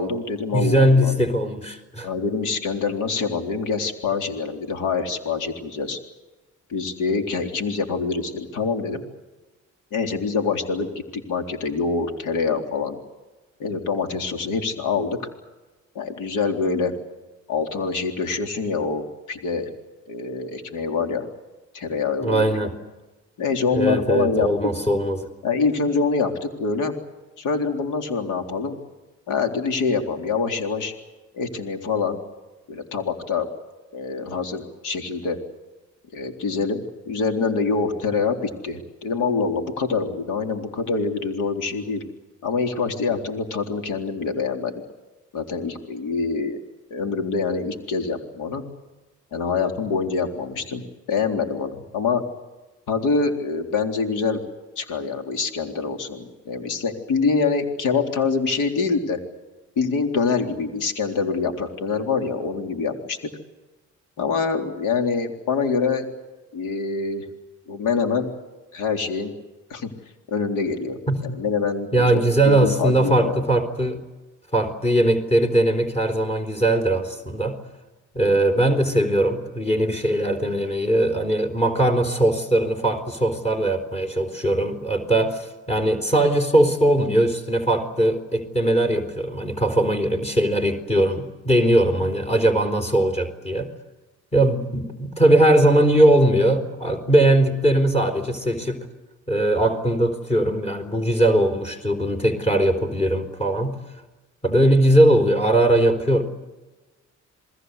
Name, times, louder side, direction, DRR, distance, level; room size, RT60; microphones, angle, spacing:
voice 1, 0.0-1.1 2.0-6.0 6.7-9.0 9.9-10.9 11.1-13.0 13.6-15.2 16.0-16.9 17.5-19.7 20.1-21.3 21.7-22.7 23.4-24.7 25.4-26.9 27.4-28.8 29.3-30.9 31.3-32.2 32.7-33.5 33.9-35.4 36.1-42.0 42.4-44.7 45.3-46.6 46.9-48.6 49.3-50.8 51.1-52.2 52.9-54.4 54.8-59.2 59.8-63.3 64.2-66.1 66.5-67.2 67.7-68.3 68.7-69.3 69.7-69.9 70.3-73.4, left 4 dB, 85° left, 5 dB, 3.8 m, -25 dB
voice 2, 0.5-2.1 22.2-22.7 23.7-25.3 71.1-71.4 71.9-74.0 74.5-77.6 78.1-93.7 94.3-98.9 99.3-103.8 104.4-106.2, right 1 dB, 20° left, 5 dB, 4.0 m, -20 dB
29.0 x 20.5 x 8.2 m, 1.1 s
cardioid pair, 90°, 30 cm